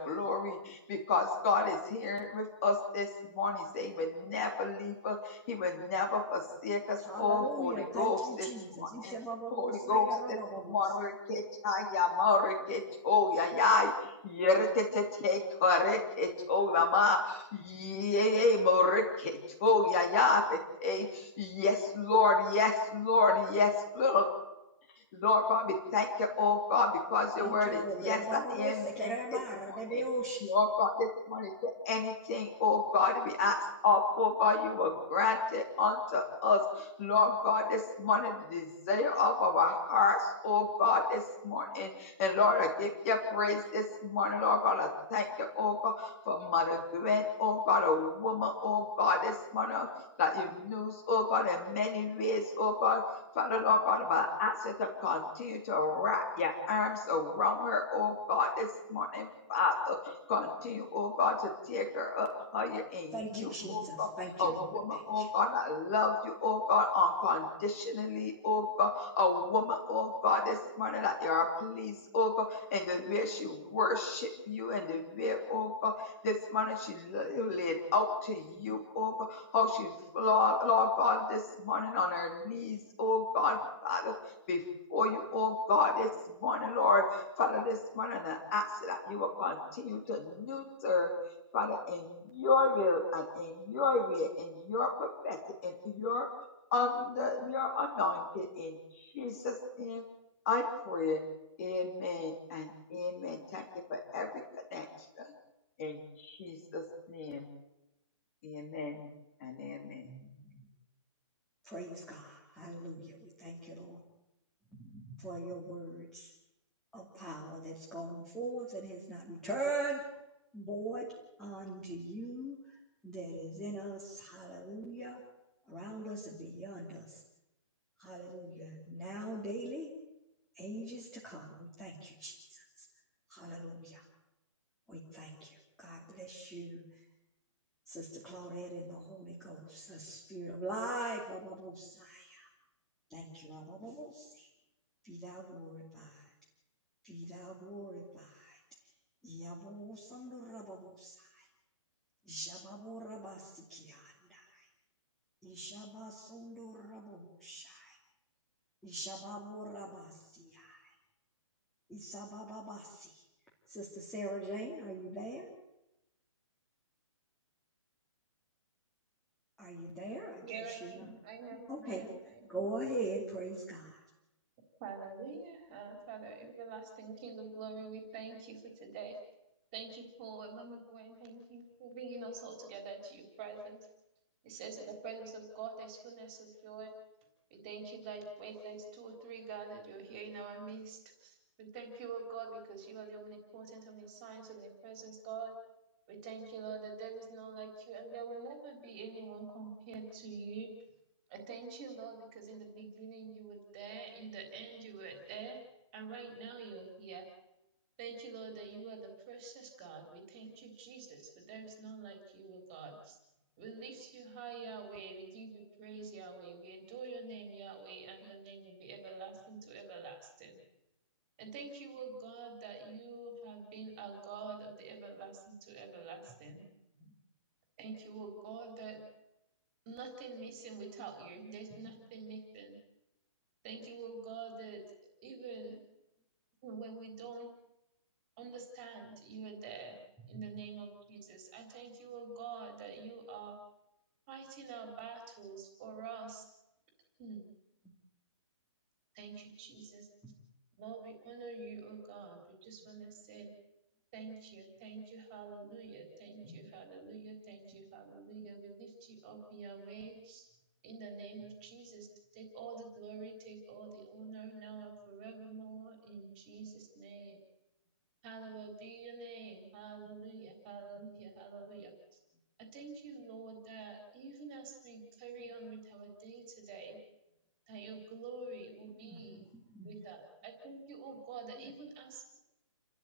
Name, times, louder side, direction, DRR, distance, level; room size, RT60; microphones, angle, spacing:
voice 1, 0.0-9.1 9.5-10.4 10.6-24.3 25.1-29.4 29.9-30.0 30.4-49.9 50.2-53.0 53.3-64.1 64.4-84.1 84.5-84.6 84.9-91.1 91.5-96.3 96.7-100.0 100.4-101.2 101.6-104.4 104.7-104.9 105.2-105.3 105.8-107.5 108.4-109.1 109.4-110.1, left 4 dB, 25° left, 4 dB, 3.2 m, -30 dB
voice 2, 7.1-10.8 27.4-30.4 63.1-65.3 110.0-110.7 111.6-114.0 114.8-116.3 116.9-120.0 120.5-121.1 121.4-122.8 123.0-125.2 125.7-127.2 128.0-129.9 130.5-132.8 133.3-134.0 134.9-136.8 137.9-142.5 143.1-144.5 145.0-146.2 147.0-148.6 149.2-151.4 152.3-154.7 155.4-158.0 158.8-160.8 161.9-163.2 163.7-165.5 169.6-171.2 171.7-172.2 172.5-174.0 226.5-226.6 231.7-231.8 240.3-240.4 250.2-250.3 256.4-256.6 279.1-279.9, right 1 dB, 5° left, -4 dB, 2.6 m, -42 dB
voice 3, 170.4-172.4 174.8-179.1 179.7-183.8 184.4-186.9 187.5-195.5 196.1-200.8 201.3-205.6 205.9-207.3 208.0-213.2 213.6-220.6 221.4-226.7 227.8-229.0 229.9-232.8 233.6-234.8 235.2-235.8 236.6-237.5 238.4-240.0 240.3-243.6 244.3-246.4 247.2-247.5 249.2-250.1 250.8-253.5 254.1-260.4 260.8-262.1 262.3-267.4 268.2-271.9 272.6-277.0 277.7-279.4 279.8-282.4, right 4 dB, 20° right, 4 dB, 3.6 m, -47 dB
29.5 x 13.0 x 9.4 m, 0.91 s
hypercardioid pair, 175°, 17 cm